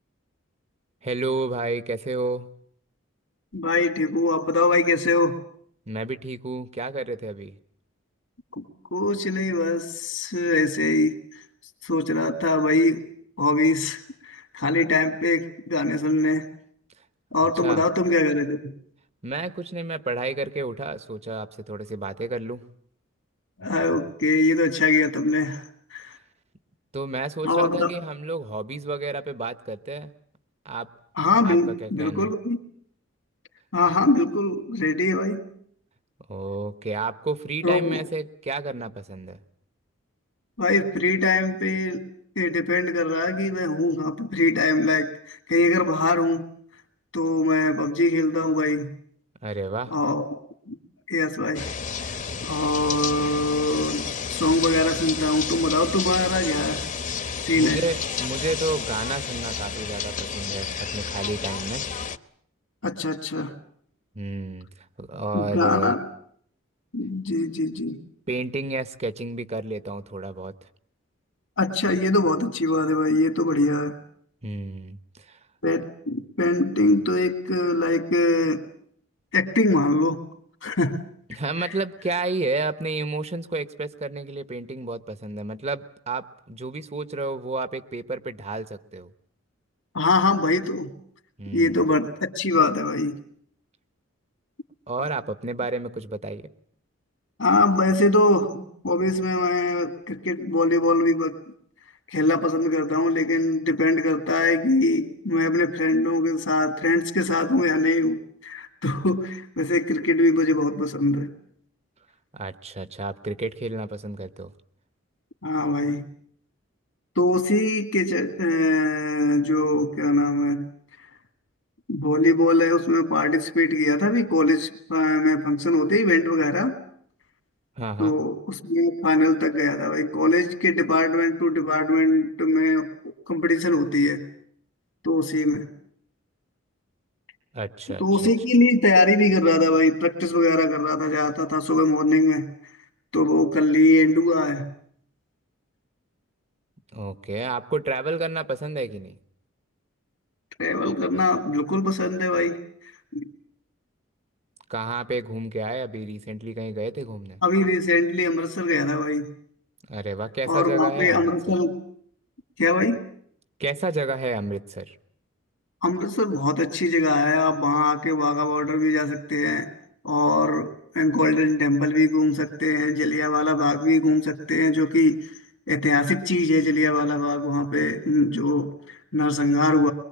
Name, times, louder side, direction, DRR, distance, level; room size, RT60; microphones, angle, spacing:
voice 1, 1.0-2.5 5.9-7.5 17.6-17.8 19.2-22.6 26.9-30.1 30.6-30.9 31.4-32.3 36.3-39.4 49.4-49.9 57.3-61.8 64.1-64.7 65.0-65.9 68.3-70.5 74.4-75.4 81.3-89.1 91.4-91.8 94.9-96.4 112.3-114.5 127.8-128.2 137.5-138.0 146.9-149.2 154.7-157.4 159.9-161.3 163.6-165.0, right 3 dB, 35° right, 13 dB, 1.1 m, -30 dB
voice 2, 3.5-5.3 8.6-8.7 8.9-11.2 11.8-13.0 13.4-16.5 17.3-18.7 23.6-25.6 25.9-26.1 27.4-27.9 31.2-32.6 33.7-35.4 37.6-38.0 40.6-42.0 42.4-46.4 47.1-48.9 49.9-50.3 50.7-50.8 51.1-51.8 52.1-56.8 57.4-57.8 62.8-63.5 65.3-66.0 66.9-68.0 71.6-73.9 75.6-78.6 79.3-80.2 80.6-81.0 89.9-90.9 91.5-93.2 95.0-95.1 97.4-101.4 102.1-111.3 115.4-116.1 117.2-120.6 121.9-126.7 128.0-132.9 133.3-134.2 135.0-135.7 138.0-142.5 143.1-144.7 150.6-152.6 153.1-153.2 157.4-159.3 160.5-161.8 162.6-163.0 165.8-169.7 170.0-175.2 175.7-179.9, left 2 dB, 80° left, 3 dB, 2.3 m, -22 dB
sound 1, 51.5-62.2, left 6 dB, 40° left, 1.0 m, -31 dB
23.5 x 23.0 x 8.6 m, 0.62 s
head